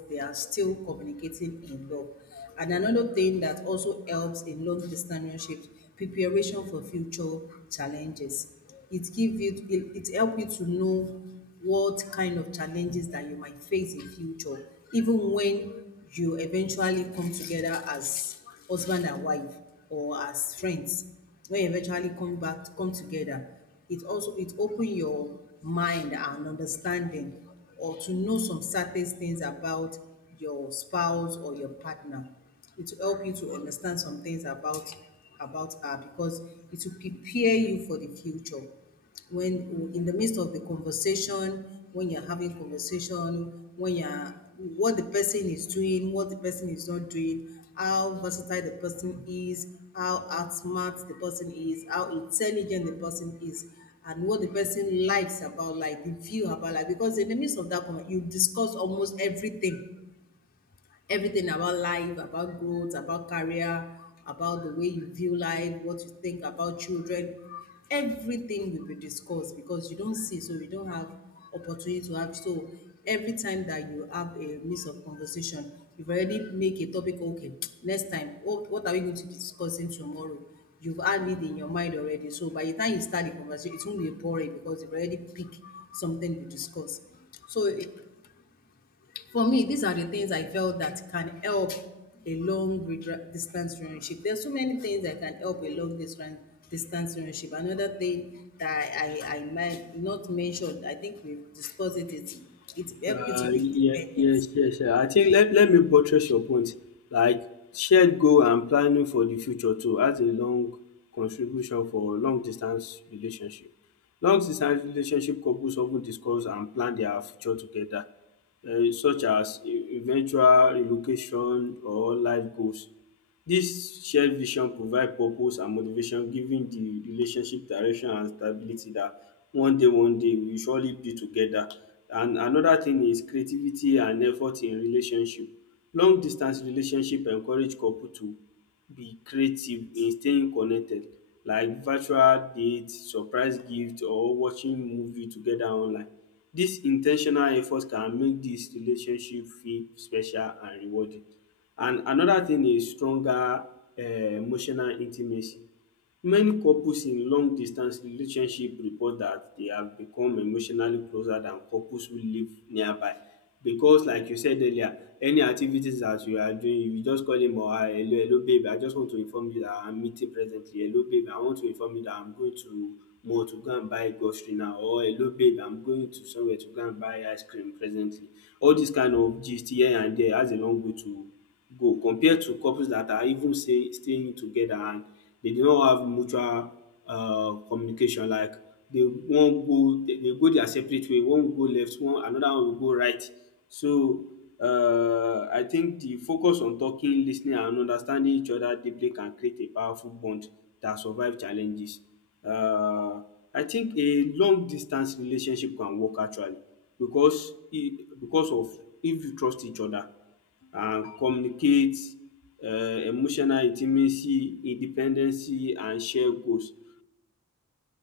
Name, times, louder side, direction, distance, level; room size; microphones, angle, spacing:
voice 1, 0.0-2.1 2.3-5.6 6.0-7.4 7.7-11.2 11.6-14.6 14.9-15.8 16.1-19.5 19.9-21.0 21.5-23.4 23.9-25.3 25.6-27.3 27.8-30.0 30.4-32.2 32.8-35.0 35.4-36.4 36.7-38.7 39.3-41.7 41.9-43.5 43.8-47.4 47.8-49.6 49.9-59.8 61.1-71.1 71.4-72.7 73.0-75.7 76.0-80.4 80.8-87.0 87.5-87.9 89.1-91.9 92.2-96.4 96.7-98.3 98.6-103.7 103.9-104.0, left 4 dB, 40° left, 0.7 m, -31 dB
voice 2, 103.1-106.8 107.1-107.5 107.7-110.8 111.2-113.7 114.2-118.1 118.6-122.9 123.5-129.1 129.5-131.8 132.1-135.5 135.9-138.4 139.0-141.1 141.5-146.1 146.5-151.2 151.8-153.7 154.0-155.6 156.2-163.2 163.6-173.0 173.2-178.3 178.6-181.3 181.7-185.0 185.4-186.7 187.1-188.6 188.9-193.3 193.7-194.3 194.6-200.5 200.8-202.0 202.4-203.2 203.5-206.6 207.0-208.7 209.0-210.1 210.7-212.1 212.6-216.7, left 6 dB, 70° left, 0.4 m, -26 dB
19.0 x 10.0 x 4.0 m
head